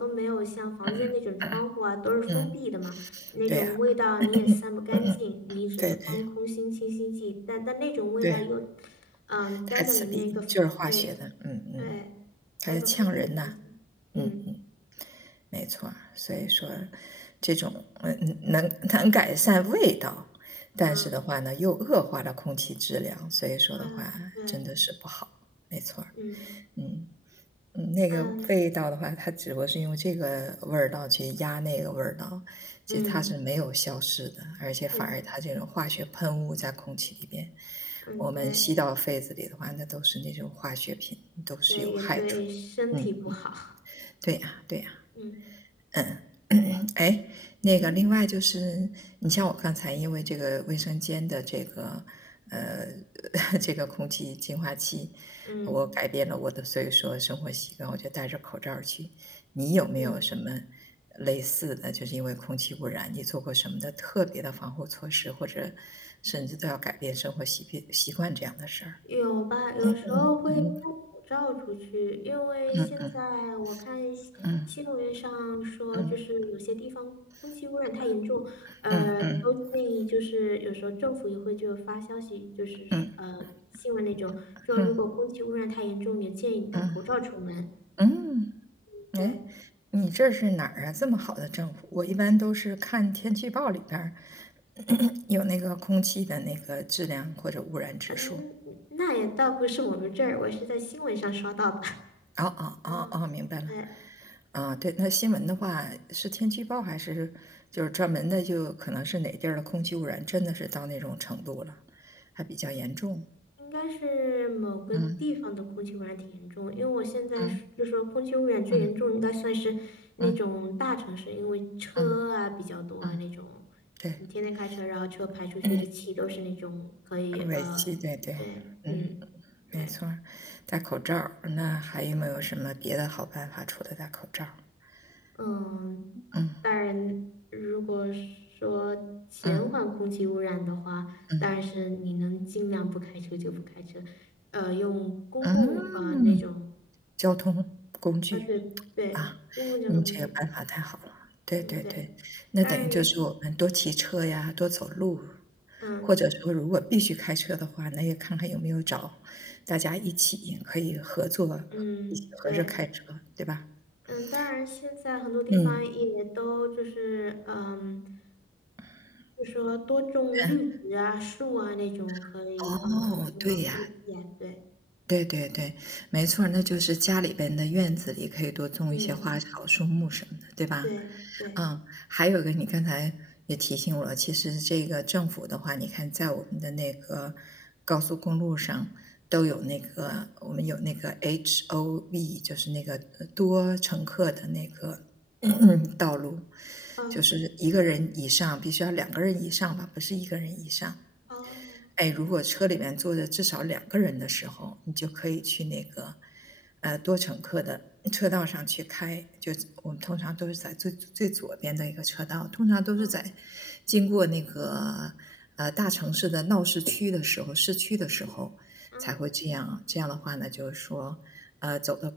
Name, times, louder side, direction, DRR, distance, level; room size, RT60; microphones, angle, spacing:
voice 1, 0.0-8.9 9.3-10.5 10.9-11.0 11.8-12.1 12.7-13.5 14.1-14.4 20.9-21.1 23.8-24.0 24.3-24.6 26.1-26.4 28.1-28.5 32.9-33.2 34.9-35.0 38.1-38.6 41.7-43.7 45.2-45.4 47.8-48.0 55.5-55.7 60.0-60.1 69.1-70.9 71.3-74.2 74.8-77.1 77.4-82.9 83.2-83.4 83.8-87.6 88.9-89.3 98.1-101.9 102.9-103.2 103.7-103.8 113.6-123.6 124.2-125.9 126.2-127.8 128.4-128.6 128.9-129.1 129.7-129.9 135.4-136.0 136.6-137.1 137.5-139.0 139.3-144.1 144.5-146.6 148.3-148.6 149.0-149.2 149.6-150.2 151.6-151.9 152.6-153.0 155.8-156.1 161.7-162.2 162.4-162.7 164.1-168.0 169.4-173.0 173.4-174.5 178.9-179.2 180.8-181.0 181.4-181.6 197.0-197.2 201.3-201.9 213.0-213.1 218.9-219.2, left 1 dB, 85° left, 10 dB, 3.7 m, -31 dB
voice 2, 2.9-3.8 4.2-4.6 4.9-5.2 5.8-6.2 8.2-8.4 9.4-12.0 12.6-13.5 14.1-14.6 15.0-25.3 25.7-27.1 27.7-42.4 42.9-43.1 43.9-45.0 45.4-45.6 45.9-46.2 46.5-69.0 69.8-70.7 72.7-73.1 73.7-73.8 74.4-74.7 75.9-76.1 77.4-77.6 78.9-79.4 82.9-83.1 83.4-83.5 84.8-84.9 86.7-87.0 88.0-88.5 89.1-89.7 89.9-94.5 94.8-98.4 102.4-113.3 114.9-115.2 117.4-117.6 118.7-118.9 120.2-120.4 122.0-122.2 123.0-123.2 124.0-124.2 125.6-125.9 127.4-128.5 128.8-129.1 129.7-134.6 134.9-135.1 136.2-136.6 139.4-139.7 141.3-141.4 145.4-146.4 147.2-147.7 148.0-148.5 149.1-155.4 155.7-161.6 162.1-163.6 164.2-164.5 165.5-165.8 168.8-169.1 170.3-170.6 172.1-172.2 172.6-173.9 175.1-195.0 195.4-201.0 201.4-207.8 208.0-222.1, right 1 dB, 15° right, 11 dB, 0.9 m, -29 dB
20.5 x 19.0 x 8.5 m, 0.76 s
head